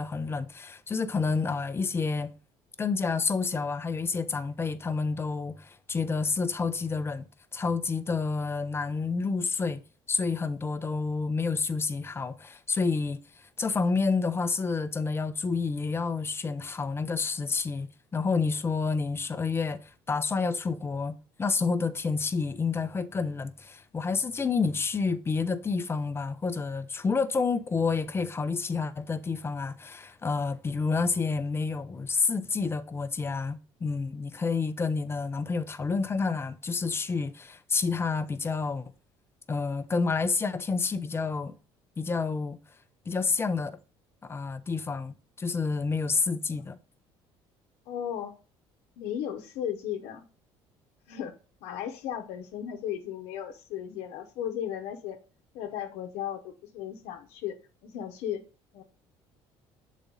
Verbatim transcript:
很冷，就是可能呃一些更加瘦小啊，还有一些长辈，他们都觉得是超级的冷，超级的难入睡，所以很多都没有休息好，所以这方面的话是真的要注意，也要选好那个时期。然后你说你十二月打算要出国，那时候的天气应该会更冷。我还是建议你去别的地方吧，或者除了中国，也可以考虑其他的地方啊，呃，比如那些没有四季的国家，嗯，你可以跟你的男朋友讨论看看啊，就是去其他比较，呃，跟马来西亚天气比较比较比较像的啊、地方，就是没有四季的。哦，没有四季的。马来西亚本身它就已经没有四季了，附近的那些热带国家我都不是很想去，我想去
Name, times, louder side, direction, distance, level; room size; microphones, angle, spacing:
voice 1, 0.0-2.3 2.8-7.3 7.5-9.8 10.1-13.2 13.6-38.8 39.5-41.6 42.0-42.6 43.1-43.8 44.2-46.8, left 4 dB, 20° left, 0.6 m, -29 dB
voice 2, 47.9-48.3 49.0-50.3 51.1-51.3 51.6-55.2 55.5-57.5 57.8-58.4 58.7-58.8, left 10 dB, 80° left, 0.8 m, -35 dB
6.8 x 4.1 x 3.8 m
cardioid pair, 105°, 11 cm